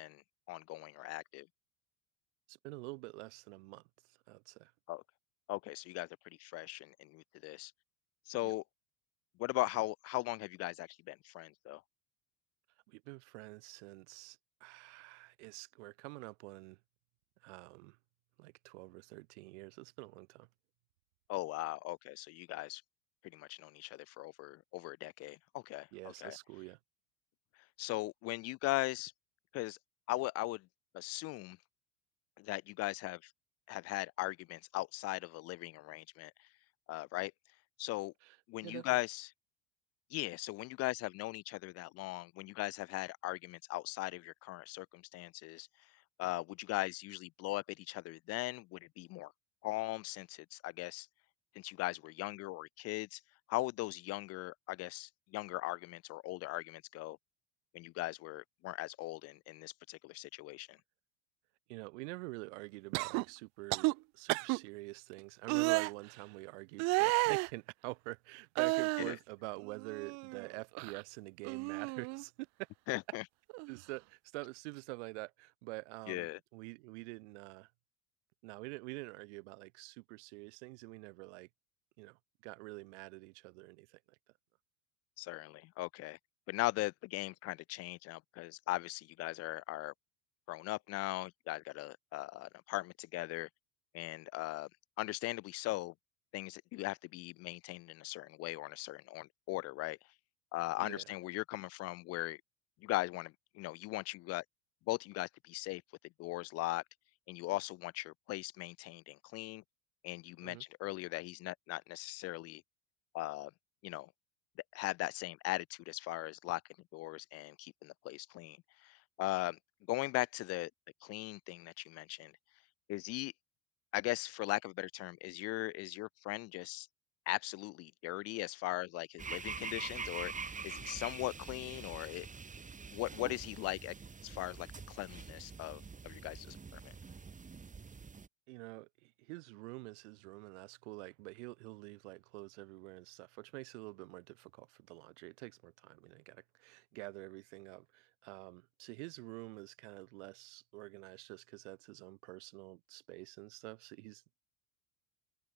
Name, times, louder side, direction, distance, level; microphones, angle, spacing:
voice 1, 0.0-1.5 4.9-5.0 5.5-6.1 6.4-7.7 8.3-8.6 9.4-11.8 21.3-22.8 23.3-26.4 27.8-29.1 29.5-29.8 30.1-30.7 30.9-31.6 32.4-33.3 33.7-36.3 36.9-37.3 37.8-38.1 38.5-39.3 40.1-45.7 46.2-49.3 49.6-51.1 51.6-53.2 53.5-57.2 57.7-60.8 69.0-69.2 72.9-73.2 76.1-76.4 85.2-86.2 86.5-89.9 90.5-93.5 93.9-94.7 95.0-95.9 96.3-100.0 100.5-102.4 102.8-104.4 104.9-105.8 106.2-106.8 107.3-109.6 110.0-112.6 113.1-113.5 113.8-114.1 114.7-116.6 116.9-119.6 119.9-120.7 121.0-122.3 122.9-123.3 123.9-126.9 127.3-132.3 132.9-133.9 134.2-136.9, left 19 dB, 40° left, 0.6 m, -39 dB
voice 2, 2.5-3.8 4.1-4.7 8.4-8.5 12.9-16.8 17.4-18.0 18.4-20.5 25.9-26.8 38.2-38.4 38.6-38.9 61.7-63.9 64.1-72.7 73.7-77.7 78.4-81.5 82.0-84.2 100.8-101.1 110.4-110.6 138.5-154.4, right 26 dB, 60° right, 1.8 m, -47 dB
sound 1, 62.9-63.2 63.7-63.9 64.3-64.6 65.5-65.9 66.8-67.5 68.5-69.1 69.6-70.5 70.7-71.0 71.4-72.2 73.5-73.7, right 27 dB, 45° right, 0.6 m, -32 dB
sound 2, 129.2-138.3, right 5 dB, 20° right, 3.2 m, -45 dB
figure-of-eight pair, 70°, 40 cm